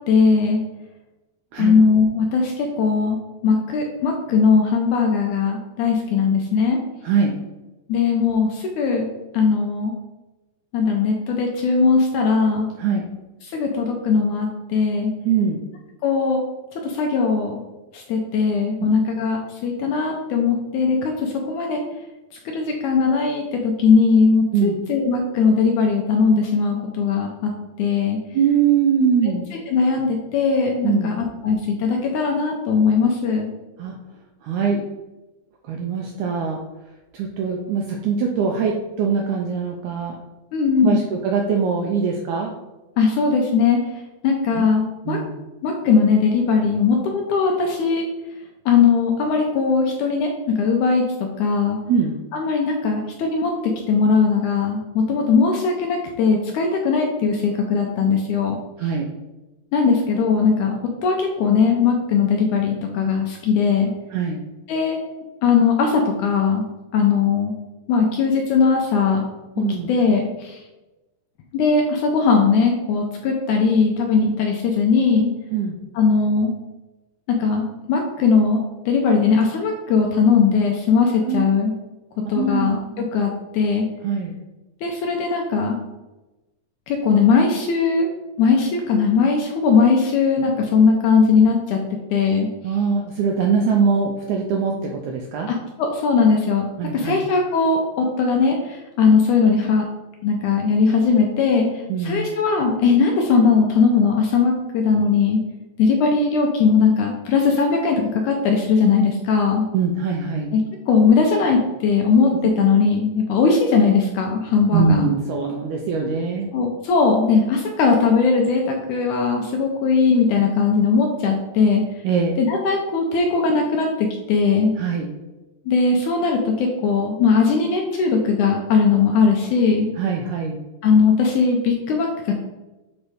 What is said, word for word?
で、はい。あの、私結構マックマックのハンバーガーが大好きなんですね。はい。で、もうすぐ、あの、なんだろう、ネットで注文したら、はい。すぐ届くのもあって、なんかうん。こう、ちょっと作業してて、お腹が空いたなって思って、で、かつそこまで作る時間がないって時に、もうついうん。ついマックのデリバリーを頼んでしまうことがあって、うーそれにん。ついて悩んでて、なんうん。かアドバイスいただけたらなと思います。あ、はい、わかりました。ちょっと、ま、先にちょっと、はい、どんな感じなのか、うんうん。詳しく伺ってもいいですか？あ、そうですね。なんうん、か、マッうん。マックのね、デリバリーをもともと私、あの、あんまりこう人にね、なんか UberEats とか、うん。あんまりなんか人に持ってきてもらうのが、もともと申し訳なくて使いたくないっていう性格だったんですよ。はい。なんですけど、なんか夫は結構ね、マックのデリバリーとかが好きで、はい。で、あの、朝とか、あの、ま、休日の朝起きうん。てで、朝ごはんをね、こう作ったり、食べに行ったりせずに、うん。あの、なんかマックのデリバリーでね、朝マックを頼んで済ませうん。ちゃうこあとがあ。よくあって、はい。で、それでなんか結構ね、毎週毎週かな、毎しほぼ毎週なんかそんな感じになっちゃってて。ああ、それは旦那さんもふたりともってことですか？あ、そうそうなんですよ。なんか最はいはい。初はこう、夫がね、あの、そういうのにはなんかやり始めて、うん。最初は「え、なんでそんなの頼むの？朝マックなのに、デリバリー料金もなんかプラスさんびゃくえんとかかかったりするじゃないですか。うん、はいはい。え、結構無駄じゃない？」って思ってたのに、やっぱ美味しいじゃないですか、ハンバーガー。うん、そうなんですよね。そう、そう、で、朝から食べれる贅沢はすごくいいみたいな感じに思っちゃって、ええ。で、だんだんこう抵抗がなくなってきて、はい。で、そうなると結構、ま、味にね、中毒があるのもあるし、はいはい。あの、私ビッグマックが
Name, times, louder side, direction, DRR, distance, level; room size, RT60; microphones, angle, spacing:
voice 1, 0.1-0.6 1.6-3.2 3.4-6.8 7.9-9.1 9.3-9.9 10.7-12.7 13.5-15.1 16.0-16.4 16.8-17.5 17.9-21.8 22.5-27.5 27.8-28.2 29.7-33.5 40.5-41.0 43.0-43.8 44.2-45.2 45.6-48.1 48.7-51.8 52.3-53.5 53.9-58.6 59.7-60.7 61.0-63.9 64.7-65.0 65.4-66.7 66.9-67.5 67.9-69.2 69.9-70.6 71.5-75.3 76.0-76.5 77.3-81.7 82.3-83.9 84.8-85.8 86.9-88.1 88.4-91.8 92.1-92.5 95.5-96.7 96.9-99.9 100.2-101.7 102.0-105.4 105.8-109.7 110.5-110.6 110.9-115.0 116.5-121.8 122.4-124.7 125.7-129.9 130.8-132.3, left 5 dB, 80° left, 1 dB, 1.8 m, -19 dB
voice 2, 15.3-15.6 24.5-24.8 28.3-29.5 30.8-31.1 33.8-34.0 34.4-34.8 35.7-36.6 37.1-40.2 40.8-42.5 44.5-44.7 45.1-45.3 51.9-52.2 58.8-59.1 64.1-64.4 69.6-69.9 75.5-75.8 81.2-81.5 82.3-83.1 84.0-84.3 92.6-95.5 96.8-97.2 101.9-102.3 109.7-110.5 114.7-116.5 122.0-122.4 124.8-125.1 130.0-130.6, right 6 dB, 85° right, 1 dB, 1.7 m, -22 dB
7.4 x 3.1 x 4.8 m, 1.1 s
omnidirectional pair, 4.1 m